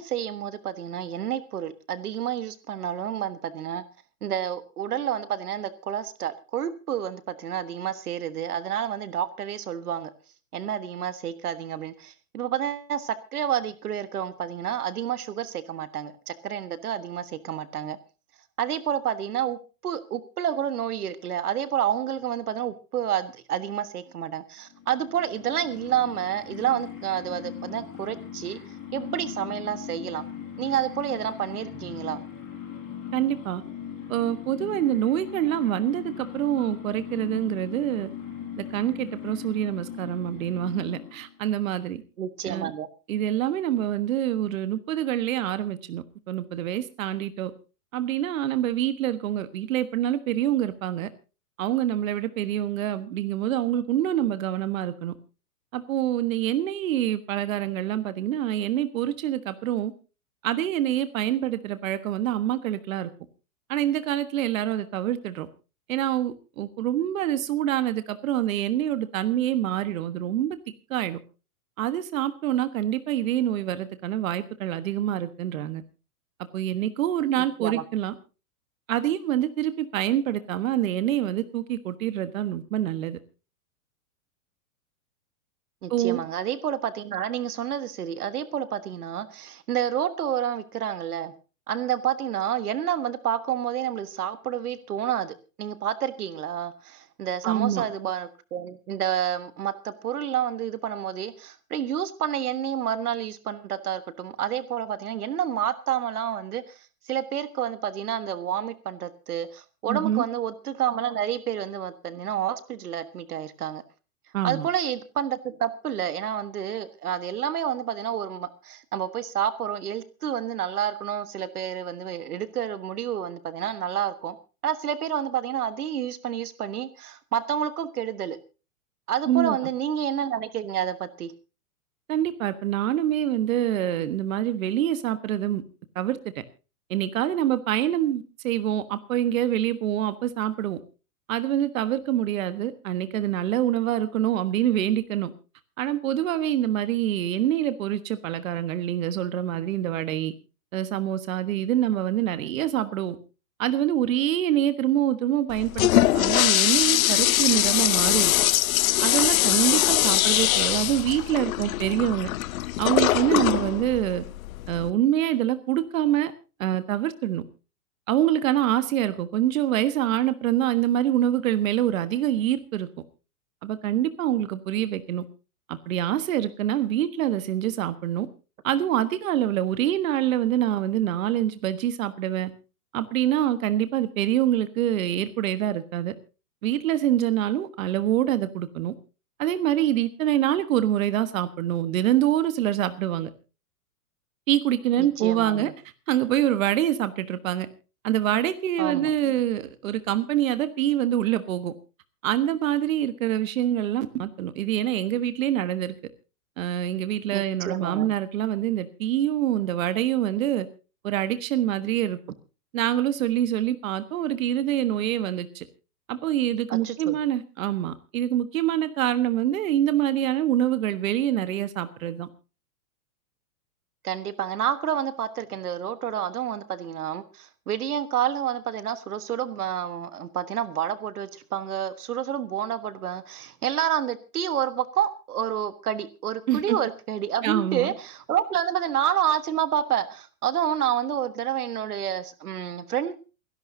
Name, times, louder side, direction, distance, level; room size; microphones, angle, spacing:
voice 1, 0.0-3.8 4.2-10.1 10.5-18.0 18.6-28.6 28.9-30.2 30.6-32.2 42.2-42.9 77.4-77.8 85.8-91.3 91.7-106.8 107.1-113.8 114.4-124.4 124.6-128.4 129.1-131.3 195.0-195.7 198.8-199.3 207.3-208.1 216.7-217.2 224.0-243.1, right 10 dB, 75° right, 1.5 m, -29 dB
sound 1, 24.7-41.4, left 9 dB, 30° left, 5.8 m, -39 dB
voice 2, 33.1-33.6 34.1-38.1 38.6-42.0 42.4-42.7 43.1-47.5 47.9-51.1 51.6-55.1 55.7-59.9 60.4-63.1 63.7-65.5 65.9-70.6 70.9-71.2 71.8-75.8 76.5-78.1 78.9-83.2 85.9-86.2 97.4-97.8 109.9-110.2 114.3-114.7 129.3-129.6 132.1-135.6 135.9-136.2 136.9-140.8 141.3-145.3 145.8-150.3 150.7-153.2 153.6-158.3 159.0-162.3 162.8-164.2 164.7-166.3 166.6-167.4 168.1-172.9 173.6-175.2 175.7-178.3 178.6-182.5 182.9-186.1 186.6-188.9 189.4-193.3 194.5-195.7 196.1-197.7 198.0-201.7 202.2-205.9 206.6-210.7 211.0-212.2 212.7-215.6 216.1-222.3 236.5-236.8 237.4-237.9, right 12 dB, 60° right, 1.4 m, -25 dB
Toilet flush, 155.5-164.9, left 15 dB, 65° left, 0.7 m, -22 dB
28.0 x 11.5 x 2.7 m
hypercardioid pair, 135°, 45 cm